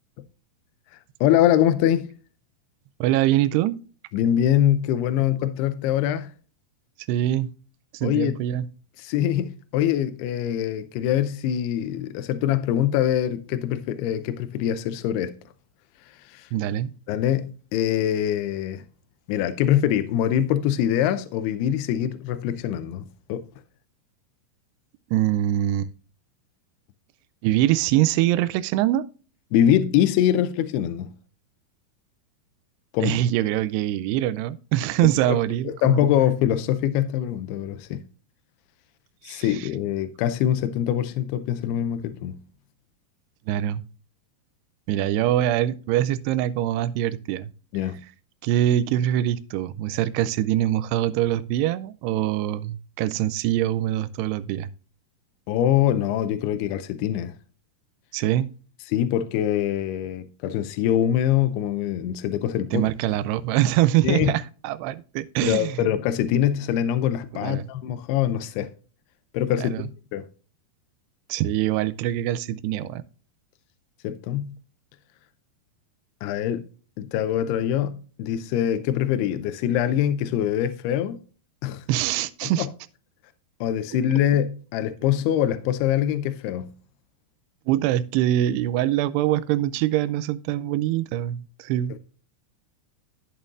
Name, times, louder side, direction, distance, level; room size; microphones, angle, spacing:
voice 1, 1.2-2.1 4.1-6.3 8.0-8.4 9.0-15.4 16.3-16.5 17.1-18.8 19.3-23.4 29.5-31.1 32.9-33.2 35.3-35.4 35.8-38.0 39.3-42.4 47.7-48.0 55.5-57.3 58.9-62.9 64.0-64.3 65.4-68.7 69.3-70.3 74.0-74.5 76.2-76.7 77.0-81.2 81.6-81.8 82.4-82.7 83.6-86.7, left 11 dB, 80° left, 2.7 m, -23 dB
voice 2, 3.0-3.8 7.1-7.5 7.9-8.7 16.5-16.9 25.1-25.9 27.4-29.1 33.0-36.0 39.2-39.7 43.5-43.8 44.9-47.5 48.4-54.7 58.1-58.5 62.7-65.9 67.3-67.7 69.6-69.9 71.3-73.0 81.9-82.7 87.7-92.0, right 13 dB, 90° right, 2.7 m, -24 dB
11.0 x 8.3 x 2.4 m
omnidirectional pair, 4.7 m